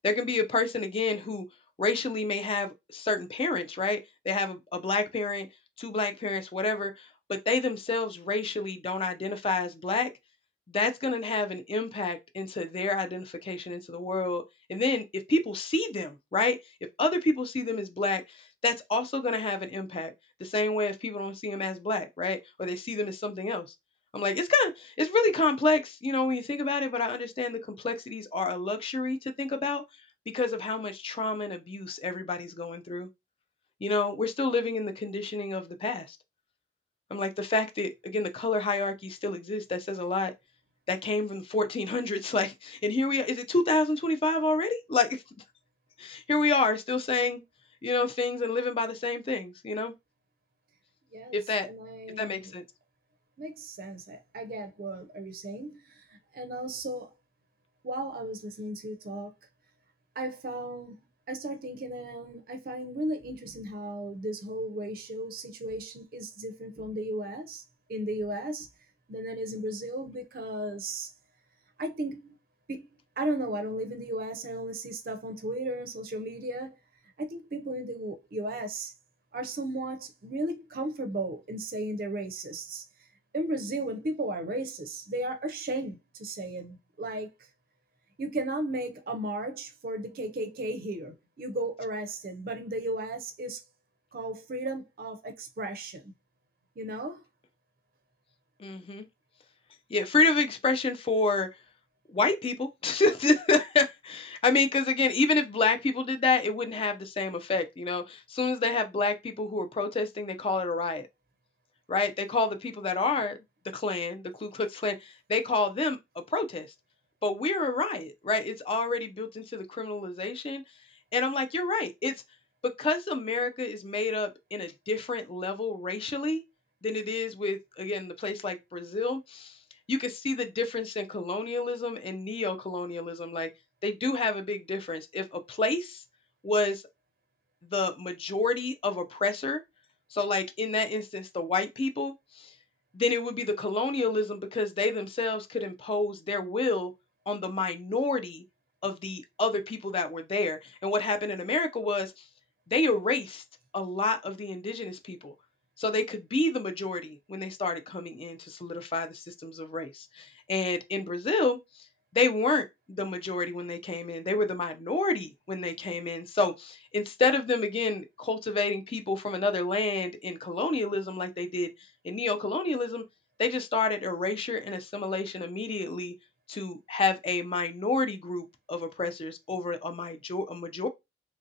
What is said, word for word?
There can be a person again who racially may have certain parents, right? They have a, a black parent, two black parents, whatever, but they themselves racially don't identify as black. That's going to have an impact into their identification into the world. And then if people see them, right? If other people see them as black, that's also going to have an impact. The same way if people don't see them as black, right? Or they see them as something else. I'm like, it's kind of, it's really complex, you know, when you think about it, but I understand the complexities are a luxury to think about because of how much trauma and abuse everybody's going through. You know, we're still living in the conditioning of the past. I'm like, the fact that, again, the color hierarchy still exists, that says a lot. That came from the fourteen hundreds. Like, and here we are. Is it two thousand twenty-five already? Like, here we are still saying, you know, things and living by the same things, you know, if Yes, that, and if that makes I sense. makes sense. I, I get what are you saying. And also, while I was listening to you talk, I found I start thinking and I find really interesting how this whole racial situation is different from the U S in the U S than it is in Brazil because I think pe- I don't know. I don't live in the U S. I only see stuff on Twitter and social media. I think people in the U S are somewhat really comfortable in saying they're racists. In Brazil, when people are racist, they are ashamed to say it. Like you cannot make a march for the K K K here. You go arrested. But in the U S, it's called freedom of expression. You know? Hmm. Yeah, freedom of expression for white people. I mean, because again, even if black people did that, it wouldn't have the same effect. You know, as soon as they have black people who are protesting, they call it a riot, right? They call the people that are the Klan, the Ku Klux Klan, they call them a protest. But we're a riot, right? It's already built into the criminalization. And I'm like, you're right. It's because America is made up in a different level racially than it is with, again, the place like Brazil. You can see the difference in colonialism and neo-colonialism. Like they do have a big difference. If a place was the majority of oppressor, so like in that instance the white people, then it would be the colonialism because they themselves could impose their will on the minority of the other people that were there. And what happened in America was they erased a lot of the indigenous people so they could be the majority when they started coming in to solidify the systems of race. And in Brazil, they weren't the majority when they came in. They were the minority when they came in. So instead of them again cultivating people from another land in colonialism like they did in neo-colonialism, they just started erasure and assimilation immediately to have a minority group of oppressors over a major a majority.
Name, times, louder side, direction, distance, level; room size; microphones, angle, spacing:
voice 1, 0.0-1.4 1.8-4.0 4.2-5.5 5.8-10.1 10.7-14.4 14.7-16.6 17.0-20.1 20.4-23.7 24.1-29.8 30.3-33.1 33.8-36.2 37.1-40.3 40.9-45.2 46.0-47.4 47.8-49.9 51.3-51.7 52.2-52.6 98.6-99.0 99.9-101.5 102.1-111.1 111.9-113.4 113.7-116.0 116.3-116.7 117.2-120.6 121.1-122.1 122.6-126.4 126.8-129.6 129.9-133.5 133.8-136.0 136.4-136.8 137.6-139.6 140.1-142.5 142.9-146.9 147.3-148.4 148.8-152.1 152.7-153.4 153.7-155.3 155.8-161.6 162.1-171.7 172.0-173.0 173.4-176.1 176.5-180.9, left 3 dB, 30° left, 0.3 m, -29 dB
voice 2, 51.7-52.5 53.4-57.1 57.8-59.3 60.2-67.6 67.9-68.7 69.1-71.1 71.8-72.4 72.7-72.9 73.2-76.8 77.2-78.9 79.3-82.8 83.3-87.3 88.2-93.6 94.1-96.1 96.8-97.2, right 1 dB, 55° right, 0.4 m, -35 dB
3.0 x 2.5 x 2.6 m
head